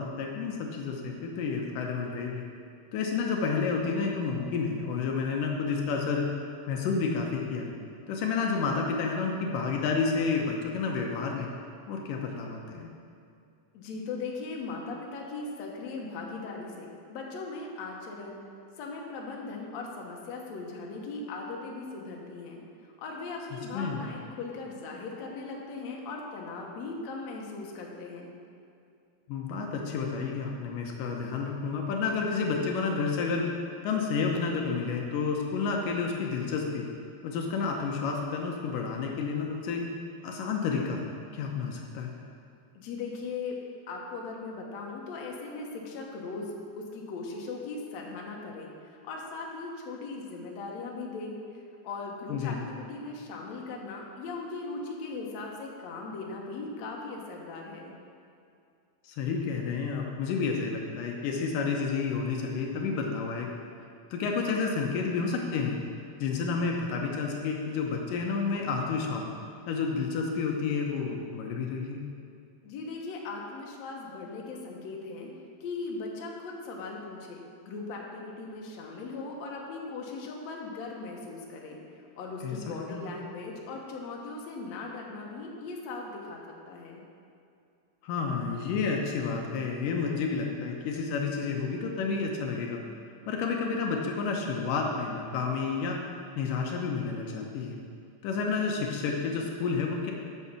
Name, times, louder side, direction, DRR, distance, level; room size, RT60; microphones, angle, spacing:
voice 1, 0.0-2.5 2.9-6.2 6.7-7.7 8.1-11.5 11.9-12.9 23.7-24.0 29.3-33.5 33.8-36.9 37.2-39.9 40.2-41.0 41.3-42.1 52.3-52.7 59.0-63.5 64.1-65.8 66.2-69.3 69.7-72.0 82.4-83.1 88.0-92.8 93.3-96.0 96.4-97.8 98.2-100.1, left 5 dB, 80° left, 1 dB, 2.5 m, -30 dB
voice 2, 13.7-18.4 18.8-22.6 23.0-28.3 42.7-43.6 43.9-57.9 72.6-75.3 75.6-86.4 86.7-87.0, left 3 dB, 65° left, -1 dB, 2.2 m, -39 dB
8.3 x 7.0 x 6.9 m, 2.5 s
omnidirectional pair, 3.8 m